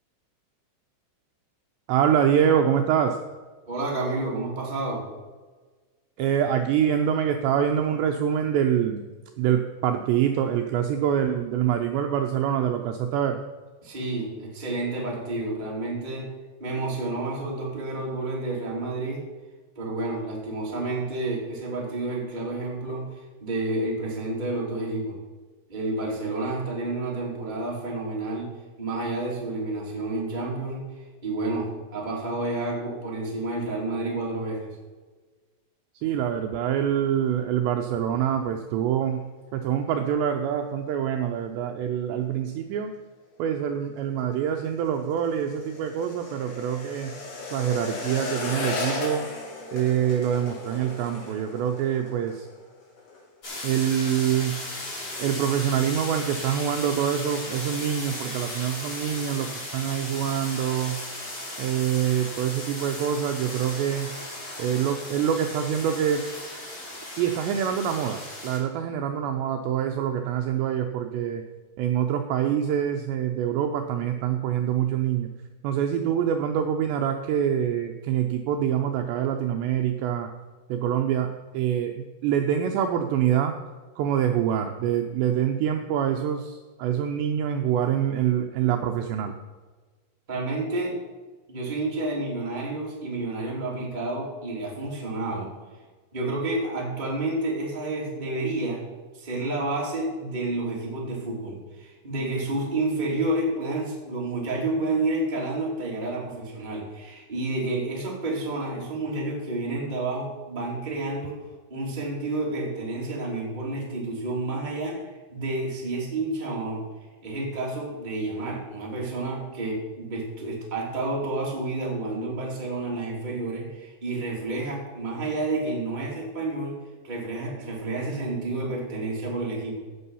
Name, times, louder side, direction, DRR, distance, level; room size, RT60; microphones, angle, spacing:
voice 1, 1.9-3.2 6.2-9.0 9.4-13.4 36.0-39.2 39.5-43.0 43.4-47.1 47.5-49.3 49.7-52.5 53.6-54.6 55.2-61.0 61.6-64.1 64.6-66.2 67.2-71.4 71.8-75.3 75.6-80.3 80.7-83.5 84.0-89.3, right 9 dB, 90° right, 4 dB, 2.4 m, -25 dB
voice 2, 3.7-5.1 13.8-16.3 16.6-19.3 19.7-23.1 23.4-25.2 25.7-28.5 28.8-30.8 31.2-34.8 90.3-91.0 91.5-95.6 96.1-98.8 99.1-111.4 111.7-116.8 117.2-126.8 127.0-129.8, right 2 dB, 15° right, -3 dB, 1.8 m, -30 dB
sound 1, 44.2-53.2 53.5-53.9 54.1-54.7 55.0-55.1, left 3 dB, 75° left, 6.2 m, -36 dB
sound 2, 53.4-68.6, left 1 dB, 30° left, 4.2 m, -36 dB
16.0 x 6.2 x 5.5 m, 1.3 s
omnidirectional pair, 5.9 m